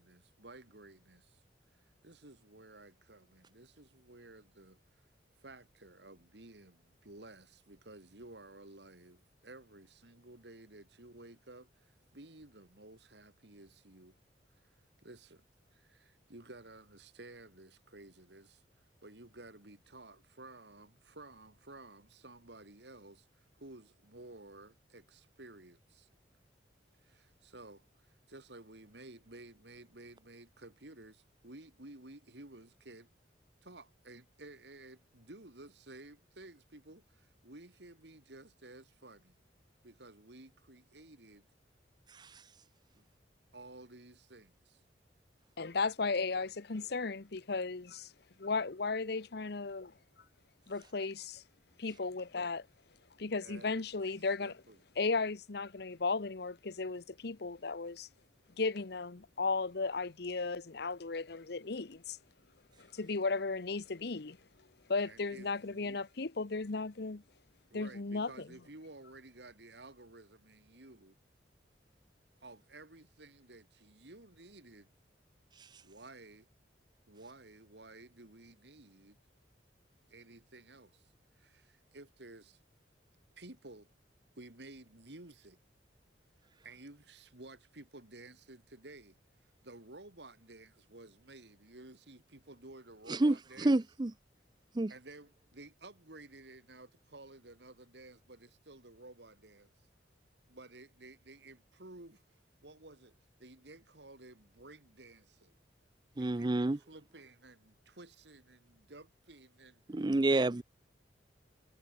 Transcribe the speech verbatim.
by greatness. This is where I come in. This is where the factor of being blessed because you are alive. Every single day that you wake up, be the most happiest you. Listen, you got to understand this craziness, but you got to be taught from, from, from somebody else who's more experienced. So, just like we made, made, made, made, made computers, we, we, we humans can talk and, and, and do the same things, people. We can be just as funny because we created all these things. And that's why A I is a concern, because why, why are they trying to replace people with that? Because eventually they're going to, A I is not going to evolve anymore because it was the people that was giving them all the ideas and algorithms it needs to be whatever it needs to be. But if there's not going to be enough people, there's not going to, there's right, nothing. Because if you already got the algorithm in you of everything that you needed, why, why, why do we need anything else? If there's people, we made music, and you watch people dancing today. The robot dance was made. You see people doing the robot dance, and they they upgraded it now to call it another dance, but it's still the robot dance. But it, they they improved. What was it? They they called it break dancing. Mm-hmm. Flipping and twisting and dumping and yeah.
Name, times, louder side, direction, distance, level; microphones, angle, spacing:
voice 1, 0.0-1.4 1.7-5.0 5.4-14.1 14.6-15.4 15.7-26.1 27.0-33.1 33.6-39.4 39.8-41.5 42.9-43.0 43.5-44.8 53.4-54.8 65.1-66.0 67.7-71.2 72.4-74.9 75.8-76.5 77.1-79.2 80.1-82.6 83.4-83.9 84.4-85.6 86.6-93.8 94.9-99.9 100.5-105.5 106.2-110.5, right 2 dB, 65° right, 2.9 m, -54 dB
voice 2, 45.6-48.1 48.4-49.9 50.7-51.4 51.8-52.7 53.2-54.5 55.0-58.1 58.6-62.2 62.8-64.4 64.9-67.2 67.7-68.3, left 4 dB, 60° left, 0.9 m, -35 dB
voice 3, 93.1-94.1 94.7-94.9 106.2-106.8 109.9-110.6, right 2 dB, 25° right, 0.5 m, -29 dB
head